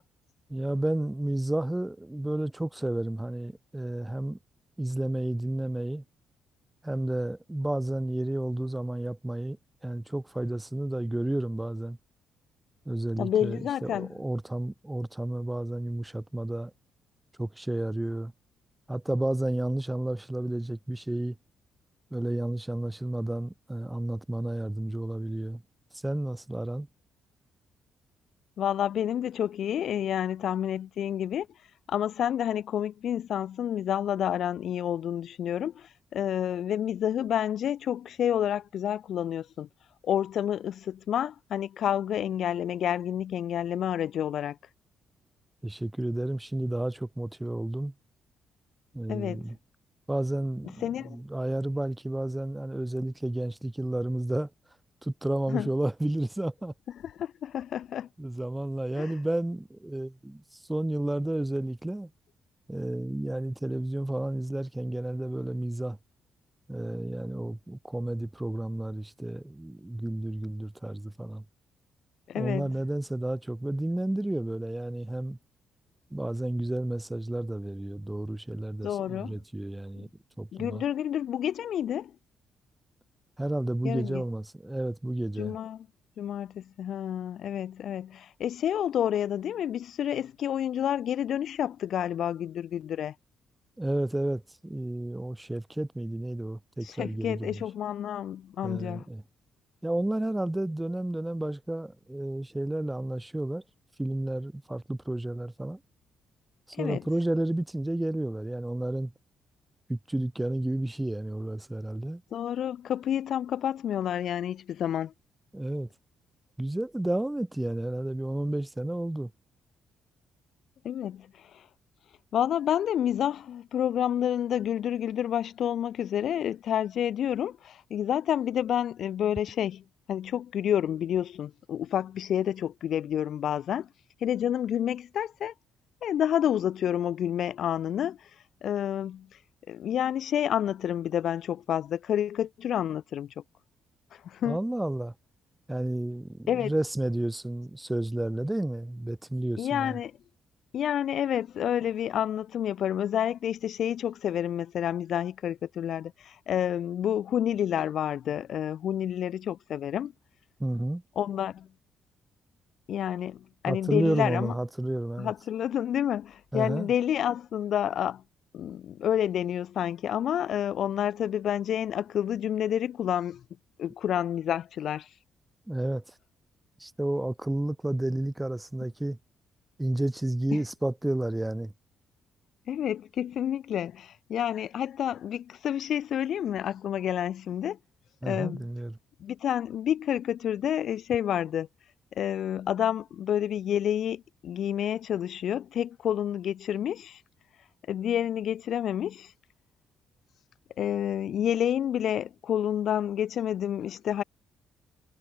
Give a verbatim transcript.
Ya ben mizahı böyle çok severim. Hani e, hem izlemeyi, dinlemeyi hem de bazen yeri olduğu zaman yapmayı yani çok faydasını da görüyorum bazen. Ya belli Özellikle işte zaten. ortam ortamı bazen yumuşatmada çok işe yarıyor. Hatta bazen yanlış anlaşılabilecek bir şeyi böyle yanlış anlaşılmadan e, anlatmana yardımcı olabiliyor. Sen nasıl aran? Valla benim de çok iyi e, yani tahmin ettiğin gibi. Ama sen de hani komik bir insansın. Mizahla da aran iyi olduğunu düşünüyorum. Ee, ve mizahı bence çok şey olarak güzel kullanıyorsun. Ortamı ısıtma, hani kavga engelleme, gerginlik engelleme aracı olarak. Teşekkür ederim. Şimdi daha çok motive oldum. E, Evet. Bazen Senin ayarı belki bazen hani özellikle gençlik yıllarımızda tutturamamış olabiliriz ama zamanla yani ben e, son yıllarda özellikle e, yani televizyon falan izlerken genelde böyle mizah e, yani o komedi programlar işte güldür güldür tarzı falan. Onlar evet. nedense daha çok ve dinlendiriyor böyle yani hem bazen güzel mesajlar da veriyor, doğru şeyler de Doğru. öğretiyor yani topluma. Güldür Güldür bu gece miydi? Herhalde bu Yarın gece ge- olmasın. Evet bu gece. Cuma, cumartesi. Ha, evet, evet. E şey oldu oraya da değil mi? Bir süre eski oyuncular geri dönüş yaptı galiba Güldür Güldür'e. Evet evet. Ee, o Şevket miydi neydi o? Tekrar geri Şevket dönmüş. Eşofmanlı am- Ee, amca. e. Ya onlar herhalde dönem dönem başka e, şeylerle anlaşıyorlar. Filmler, farklı projeler falan. Sonra Evet. projeleri bitince geliyorlar. Yani onların bütçü dükkanı gibi bir şey yani orası herhalde. Doğru. Kapıyı tam kapatmıyorlar yani hiçbir zaman. Evet. Güzel de devam etti yani herhalde bir on on beş sene oldu. Evet. Valla ben de mizah programlarında Güldür Güldür başta olmak üzere e, tercih ediyorum. E, Zaten bir de ben e, böyle şey hani çok gülüyorum biliyorsun. Ufak bir şeye de çok gülebiliyorum bazen. Hele canım gülmek isterse e, daha da uzatıyorum o gülme anını. Ee, e, Yani şey anlatırım bir de ben çok fazla. Karikatür anlatırım çok. Allah Allah. Yani Evet. resmediyorsun sözlerle değil mi? Betimliyorsun yani. Yani Yani evet öyle bir anlatım yaparım. Özellikle işte şeyi çok severim mesela mizahi karikatürlerde. Ee, bu Hunililer vardı. Ee, Hunilileri çok severim. Hı hı. Onlar yani hani Hatırlıyorum deliler onu, ama hatırlıyorum evet. hatırladın değil mi? Hı Yani hı. deli aslında a- öyle deniyor sanki ama e, onlar tabii bence en akıllı cümleleri kuran, kuran mizahçılar. Evet. İşte o akıllılıkla delilik arasındaki ince çizgiyi ispatlıyorlar yani. Evet, kesinlikle. Yani hatta bir kısa bir şey söyleyeyim mi aklıma gelen şimdi? Hı Ee, hı, dinliyorum. bir tane bir karikatürde e, şey vardı. Ee, adam böyle bir yeleği giymeye çalışıyor. Tek kolunu geçirmiş, e, diğerini geçirememiş. Ee, Yeleğin bile kolundan geçemedim işte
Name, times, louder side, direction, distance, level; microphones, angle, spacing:
voice 1, 0.5-4.4 4.8-6.0 6.8-9.6 9.8-12.0 12.9-16.7 17.4-18.3 18.9-21.4 22.1-25.6 26.0-26.9 45.6-47.9 48.9-49.6 50.1-54.5 55.0-56.7 58.2-62.1 62.7-66.0 66.7-71.4 72.3-75.4 76.1-80.1 80.4-80.8 83.4-85.6 93.8-97.6 98.6-99.2 99.8-103.6 104.0-105.8 106.8-109.1 109.9-112.2 115.5-115.9 116.6-119.3 144.5-145.1 145.7-150.0 160.6-161.0 163.6-165.3 166.5-166.9 175.7-176.1 176.8-179.2 179.8-181.7 188.2-189.0, right 1 dB, 10° right, 0.8 m, -31 dB
voice 2, 13.2-14.1 28.6-31.5 31.9-39.7 40.0-44.6 49.1-49.4 50.8-51.2 55.5-55.7 57.0-58.1 59.0-59.1 72.3-72.7 78.8-79.4 80.0-80.1 80.5-82.1 83.8-84.2 85.4-85.9 86.2-93.1 96.8-99.0 106.7-107.0 112.3-115.1 120.8-121.3 122.3-129.8 130.1-133.9 134.2-135.5 136.0-138.2 138.6-139.3 139.7-143.3 144.1-144.6 146.5-146.7 149.6-150.1 150.7-160.1 161.2-161.7 162.9-164.5 165.2-168.2 168.5-173.4 173.8-175.1 182.7-187.8 188.2-188.6 189.2-191.7 192.2-197.2 197.9-199.3 200.8-204.2, left 10 dB, 70° left, 0.6 m, -29 dB
cardioid pair, 90°, 0 cm